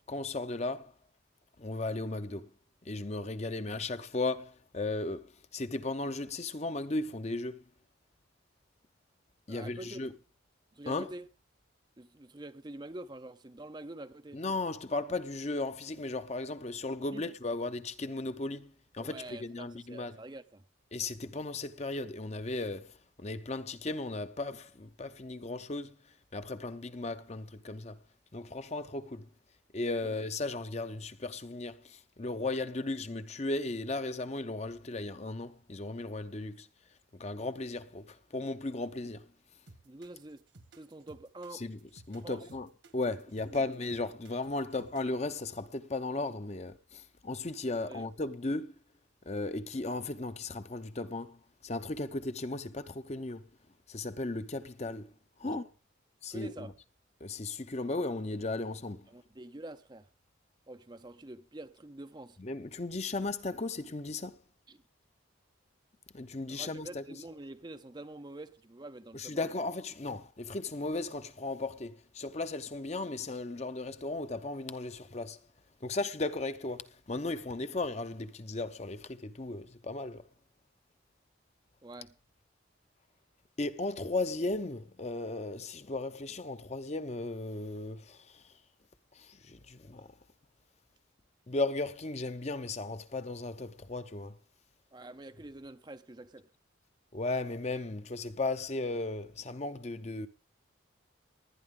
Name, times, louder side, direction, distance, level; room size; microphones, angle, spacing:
voice 1, 0.1-0.9 1.6-2.5 2.9-5.3 5.5-7.6 9.5-10.2 10.9-11.1 14.3-20.2 20.9-22.9 23.2-25.9 26.3-28.0 28.3-29.3 29.7-36.7 37.1-39.3 41.5-48.7 49.3-51.4 51.6-53.4 53.9-55.1 55.4-55.7 56.2-56.7 57.2-59.1 62.4-64.4 66.1-67.3 69.1-75.4 75.8-80.2 83.6-88.4 89.2-90.1 91.5-94.4 97.1-100.3, left 2 dB, 35° left, 0.7 m, -36 dB
voice 2, 9.5-10.0 10.7-11.3 12.0-14.4 17.1-17.3 19.0-20.6 30.0-30.1 39.8-40.5 40.7-41.7 42.2-42.5 43.5-43.6 47.9-48.1 55.4-55.6 56.3-56.7 59.1-60.1 60.7-62.4 64.7-64.8 66.5-69.5 81.8-82.2 94.9-96.5, right 1 dB, 20° right, 0.5 m, -46 dB
sound 1, 39.7-45.3, right 2 dB, 70° right, 1.6 m, -57 dB
19.5 x 10.0 x 3.7 m
head